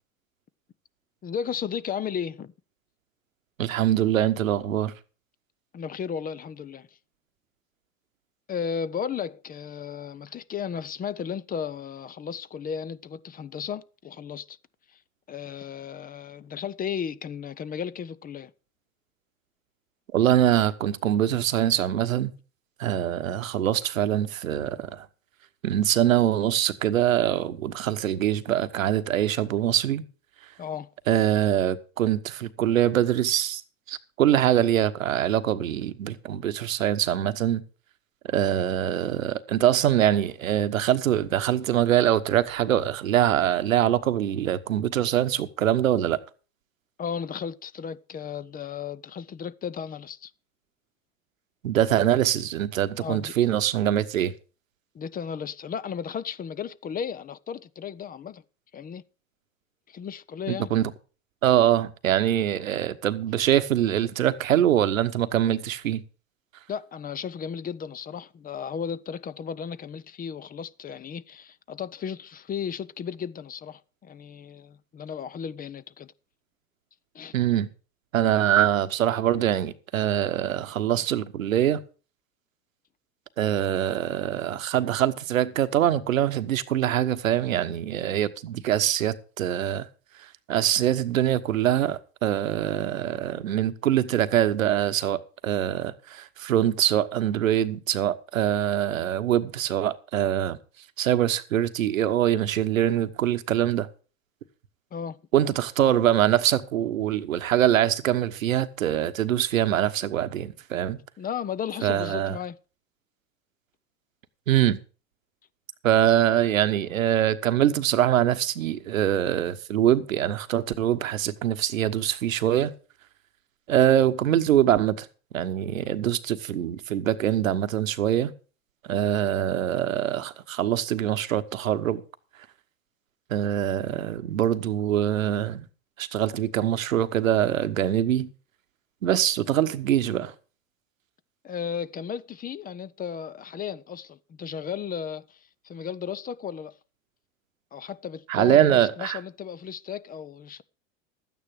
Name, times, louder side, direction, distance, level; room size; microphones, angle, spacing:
voice 1, 1.2-2.5 5.7-6.9 8.5-14.6 14.9-15.0 15.3-18.5 30.6-30.9 47.0-50.3 53.0-53.3 54.9-58.4 58.7-59.0 59.9-60.7 66.7-76.1 77.1-77.3 104.9-105.2 111.2-112.6 141.4-146.8 147.7-150.6, left 7 dB, 20° left, 0.6 m, -34 dB
voice 2, 3.6-4.9 20.1-22.3 22.8-25.1 25.6-30.0 31.1-33.6 33.9-37.6 38.2-46.2 51.6-54.3 60.5-60.9 61.4-66.0 77.3-77.7 78.1-81.8 83.4-89.9 90.2-100.6 101.0-103.9 105.3-111.0 111.8-112.3 114.5-114.8 115.8-122.7 123.7-125.1 125.3-128.3 128.8-132.0 133.3-135.7 136.0-138.3 139.0-140.3 148.3-149.2, right 11 dB, 85° right, 1.1 m, -23 dB
12.5 x 9.4 x 4.9 m
hypercardioid pair, 95°, 39 cm